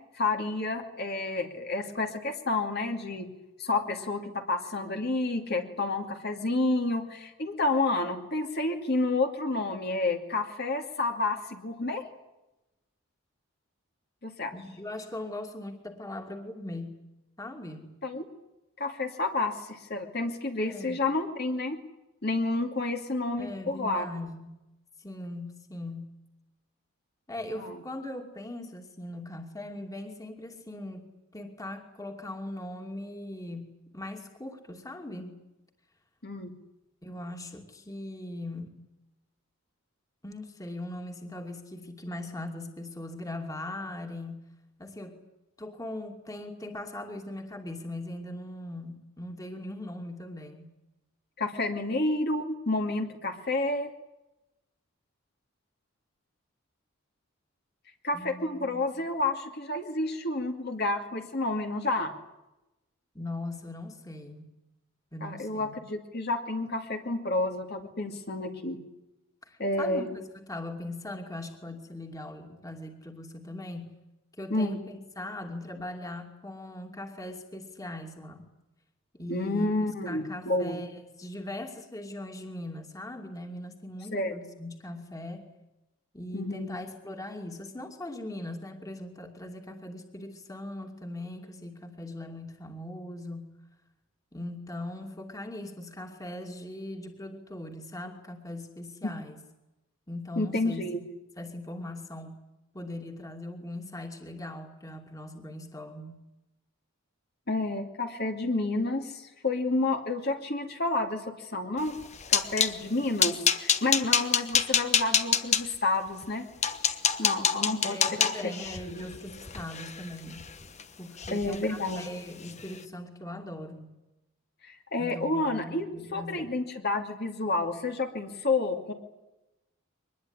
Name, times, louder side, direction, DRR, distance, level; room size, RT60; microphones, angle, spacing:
voice 1, 0.1-3.3 3.6-12.0 14.2-14.5 18.0-18.2 18.8-21.8 22.2-24.0 27.6-27.8 36.2-36.5 51.4-53.9 58.0-62.1 65.2-68.8 69.6-70.1 74.5-74.8 79.3-80.8 84.1-84.3 86.3-86.7 100.4-101.0 107.5-112.0 112.3-116.5 117.2-118.0 119.0-119.1 121.3-122.0 124.6-128.9, left 2 dB, 45° left, 3 dB, 2.5 m, -30 dB
voice 2, 14.5-17.0 17.4-17.9 20.6-21.0 23.4-24.6 25.0-26.1 27.3-35.4 37.0-38.7 40.2-44.5 44.8-45.2 45.6-50.7 58.1-59.0 63.1-64.4 65.1-65.8 69.5-70.1 70.3-73.9 74.4-78.5 79.1-79.7 80.1-85.5 86.1-93.5 94.3-99.4 100.1-100.9 101.4-102.3 102.7-106.2 117.8-120.5 121.0-123.9 125.0-126.5, left 1 dB, 15° left, 4 dB, 2.7 m, -40 dB
sound 1, 111.9-112.8 113.2-115.6 116.2-116.3 116.6-120.8 121.2-121.6 121.8-122.1 122.5-122.6, left 7 dB, 30° left, 1.1 m, -27 dB
24.0 x 20.5 x 9.9 m, 0.96 s
head